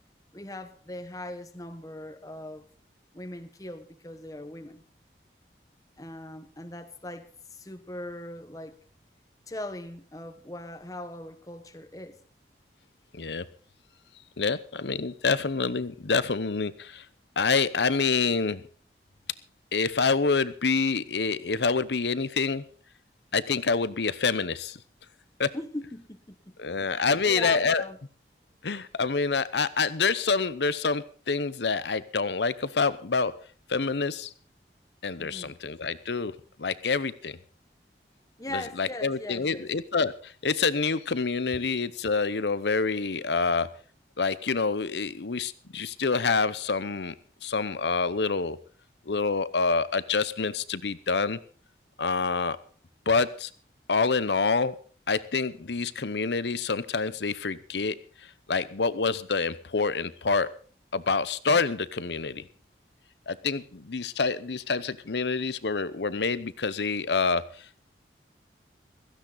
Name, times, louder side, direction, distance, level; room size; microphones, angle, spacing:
voice 1, 0.3-2.7 3.1-4.8 6.0-8.8 9.5-12.2 25.5-26.5 27.2-28.0 35.2-35.5 38.4-39.7, left 1 dB, 20° left, 1.1 m, -40 dB
voice 2, 13.1-13.4 14.4-17.0 17.4-18.6 19.7-22.6 23.3-24.8 25.4-25.5 26.6-27.8 28.6-33.3 33.7-34.3 35.0-37.4 38.5-43.7 44.2-47.1 47.4-48.6 49.1-51.4 52.0-52.6 53.1-53.5 53.9-54.8 55.1-58.0 58.5-60.5 60.9-62.5 63.3-67.9, left 4 dB, 80° left, 0.8 m, -27 dB
16.5 x 15.0 x 4.0 m
head